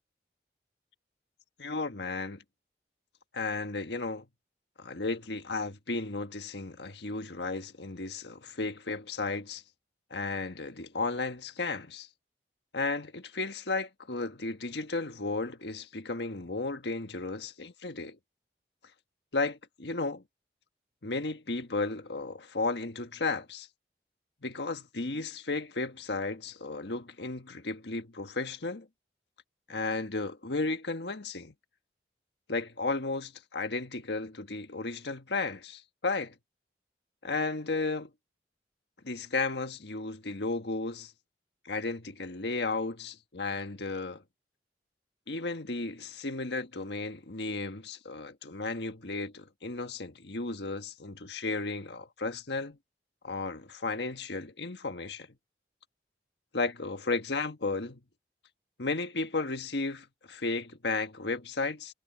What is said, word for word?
Pure man. And uh, you know, uh, lately I have been noticing a huge rise in these uh, fake websites and uh, the online scams. And it feels like uh, the digital world is becoming more dangerous every day. Like, you know, many people uh, fall into traps because these fake websites uh, look incredibly professional and uh, very convincing, like almost identical to the original brands, right? And uh, the scammers use the logos, identical layouts, and uh, even the similar domain names uh, to manipulate innocent users into sharing uh, personal or financial information. Like, uh, for example, many people receive fake bank websites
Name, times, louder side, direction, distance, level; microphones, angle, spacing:
voice 1, 1.6-2.4 3.3-4.3 4.8-9.6 10.1-12.1 12.7-18.2 19.3-20.2 21.0-23.7 24.4-28.9 29.7-31.5 32.5-36.4 37.2-38.1 39.0-41.1 41.6-44.2 45.3-52.8 53.2-55.3 56.5-58.0 58.8-61.9, left 3 dB, 80° left, 1.4 m, -34 dB
head